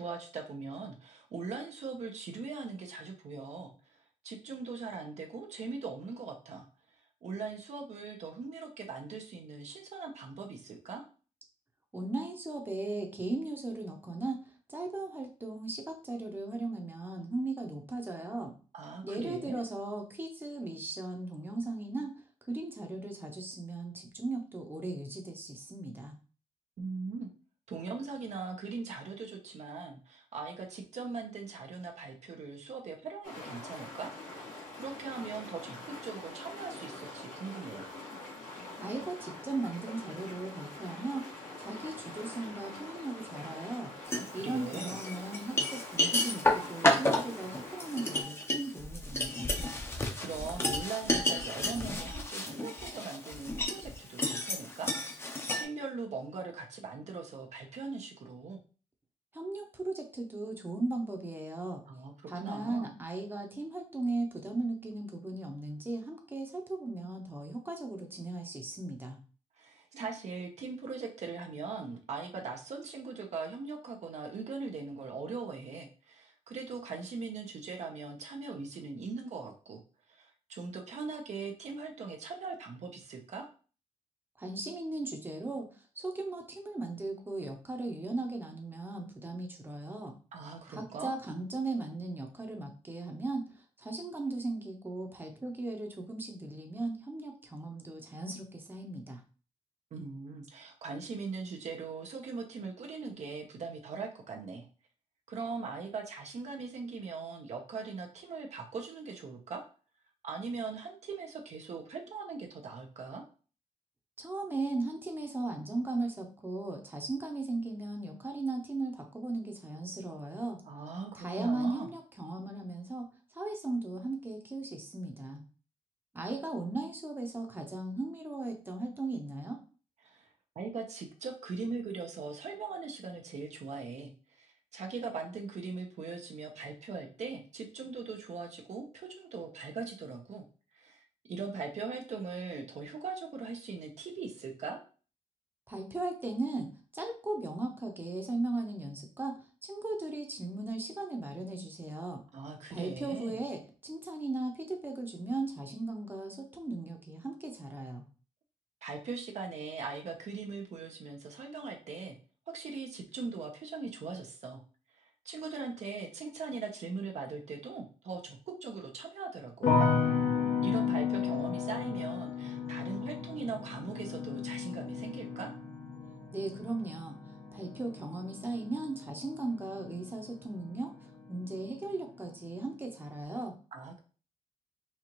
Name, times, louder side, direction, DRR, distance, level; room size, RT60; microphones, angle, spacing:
voice 1, 0.0-3.7 4.2-6.7 7.2-11.0 18.7-19.6 26.8-27.3 27.7-34.1 34.4-37.8 44.1-45.0 49.8-54.9 55.3-58.6 61.9-62.9 69.6-79.8 80.1-83.5 90.3-91.1 99.9-104.6 105.3-109.6 110.2-113.2 120.7-121.9 130.0-130.3 130.6-134.1 134.4-140.4 140.7-141.0 141.3-144.8 152.3-153.4 158.8-162.2 162.5-164.6 165.0-169.7 170.6-175.5 183.7-184.0, right 4 dB, 70° right, 2 dB, 0.8 m, -40 dB
voice 2, 11.9-18.6 19.0-22.2 22.5-26.1 38.8-43.9 44.3-49.5 59.3-61.8 62.3-69.2 84.4-85.7 86.0-90.2 90.7-93.5 93.8-99.2 114.2-120.6 121.1-123.1 123.3-125.4 126.1-129.6 145.7-152.2 152.7-158.1 176.3-177.2 177.5-183.5, right 2 dB, 15° right, 4 dB, 0.8 m, -37 dB
sound 1, 33.2-48.2, left 2 dB, 85° left, 1.8 m, -45 dB
sound 2, 44.1-44.3 44.7-55.6, left 1 dB, 20° left, 0.7 m, -31 dB
sound 3, 169.6-180.7 181.0-181.7, left 5 dB, 70° left, 0.8 m, -33 dB
4.3 x 2.4 x 3.0 m, 0.37 s
cardioid pair, 85°, 12 cm